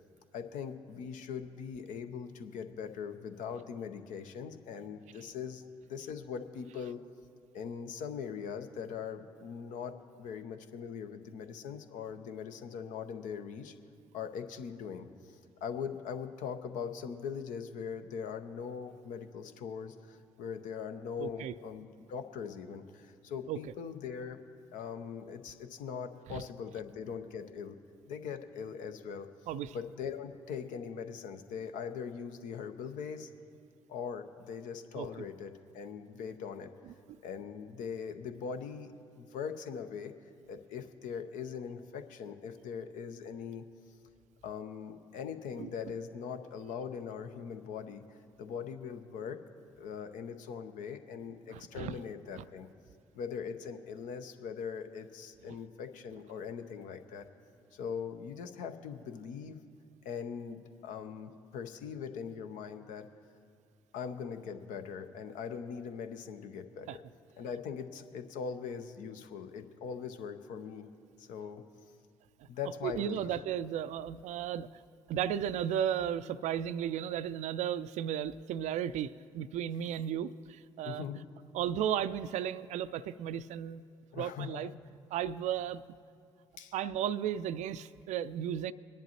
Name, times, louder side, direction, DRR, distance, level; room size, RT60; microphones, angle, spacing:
voice 1, 0.3-7.0 7.5-13.8 14.1-24.4 24.7-27.8 28.1-29.3 29.7-33.3 33.9-36.7 37.2-40.1 40.5-43.6 44.4-49.4 49.8-52.7 53.1-57.3 57.7-59.6 60.0-63.1 63.9-67.0 67.4-70.9 71.2-71.6 72.5-73.3 79.9-80.0 80.8-81.3 84.1-84.8 86.6-86.8, left 6 dB, 60° left, 8 dB, 0.7 m, -41 dB
voice 2, 21.2-21.5 23.5-23.6 26.3-26.4 29.5-29.8 35.0-35.1 45.6-45.7 51.5-52.0 52.4-52.5 66.9-67.0 72.8-74.7 75.1-81.1 81.5-83.8 84.1-84.7 85.1-85.8 86.7-88.7, right 10 dB, 55° right, 16 dB, 0.4 m, -34 dB
23.5 x 10.5 x 3.0 m, 2.3 s
figure-of-eight pair, 45°, 15 cm